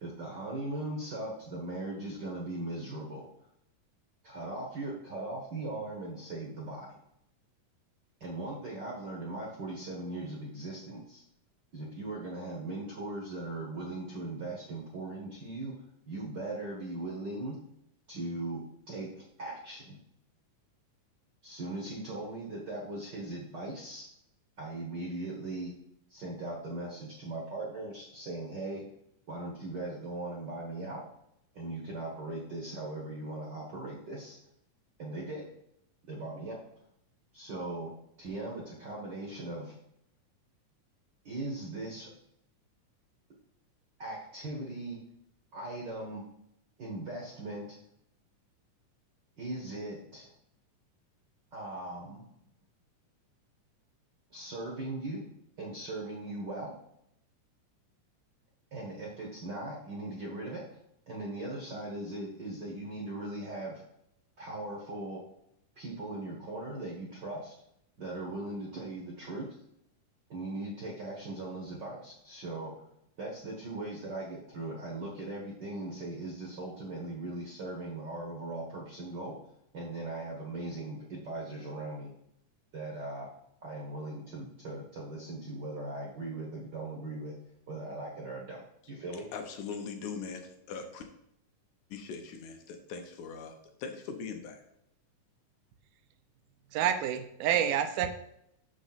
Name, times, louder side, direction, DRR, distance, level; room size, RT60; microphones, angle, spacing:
voice 1, 0.0-3.3 4.2-6.9 8.2-11.2 11.7-15.7 16.1-17.6 18.1-18.6 18.9-20.0 21.4-24.0 24.6-25.7 26.1-28.8 29.3-31.0 31.5-34.4 35.0-35.4 36.1-36.6 37.3-37.9 38.2-39.8 41.2-42.1 44.0-45.0 45.5-46.2 46.8-47.8 49.4-50.3 51.5-52.3 54.3-55.2 55.6-56.7 58.7-60.6 61.1-63.8 64.4-65.2 65.7-67.5 68.0-69.5 70.3-72.7 73.2-79.4 79.7-82.1 82.7-83.3 83.6-87.3 87.7-89.3, right 2 dB, 60° right, -3 dB, 1.2 m, -39 dB
voice 2, 89.3-91.1 91.9-94.6, left 5 dB, 75° left, 4 dB, 2.0 m, -41 dB
voice 3, 96.7-98.1, right 9 dB, 85° right, 8 dB, 2.2 m, -28 dB
6.4 x 6.1 x 4.1 m, 0.75 s
omnidirectional pair, 3.8 m